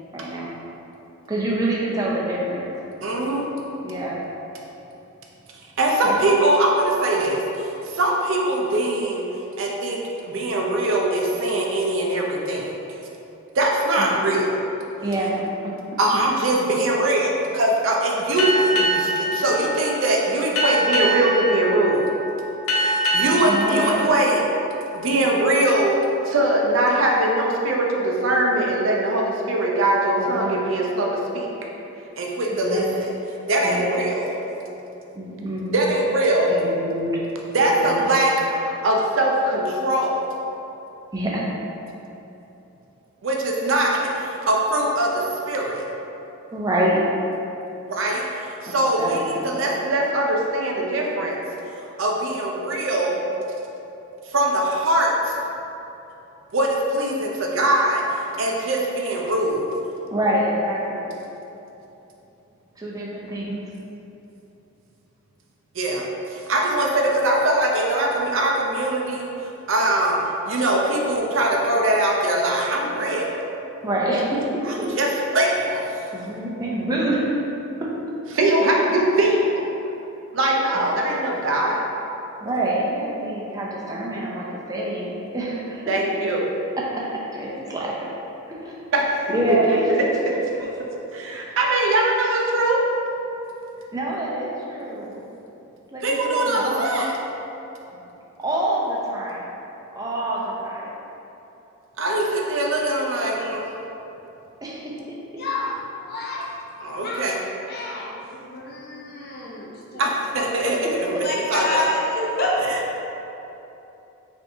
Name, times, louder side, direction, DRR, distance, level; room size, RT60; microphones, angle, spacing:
voice 1, 0.1-0.5 1.3-2.6 3.8-4.2 6.0-6.1 14.0-14.1 15.0-15.5 23.5-24.1 30.2-30.9 32.5-32.9 33.6-34.0 35.2-35.8 36.5-37.2 37.6-38.1 41.1-41.5 46.5-47.0 48.7-49.5 60.1-61.1 62.8-63.6 73.8-74.9 76.1-77.3 77.8-77.9 80.7-80.8 82.4-85.9 87.3-87.9 88.5-88.7 89.3-90.2 90.6-90.7 93.9-95.2 95.9-97.0 98.4-99.5 99.9-100.9 104.6-104.9 110.8-111.2, right 1 dB, 15° right, -4 dB, 0.5 m, -26 dB
voice 2, 3.0-3.5 5.8-9.3 9.6-12.8 13.5-14.5 16.0-22.1 22.7-24.4 24.9-26.0 26.3-31.5 32.2-33.1 33.5-34.3 35.7-36.5 37.5-40.2 43.2-45.8 47.9-51.4 51.8-53.2 54.3-55.4 56.5-58.0 58.4-59.6 65.7-69.3 69.7-70.2 70.5-73.4 74.9-76.0 78.3-79.5 80.3-81.8 85.9-86.5 88.9-89.6 89.9-90.0 91.1-92.8 96.0-97.1 102.0-103.6 106.8-107.4 109.9-111.2 111.5-111.9 112.6-113.0, right 1 dB, 65° right, -1 dB, 0.5 m, -22 dB
Boat Water vehicle, 18.4-25.4, equal, 85° left, 0.6 m, -25 dB
voice 3, 105.4-106.5 107.0-107.2 107.7-110.1 111.2-112.5, left 2 dB, 45° left, -4 dB, 0.6 m, -28 dB
4.2 x 3.4 x 2.6 m, 3.0 s
head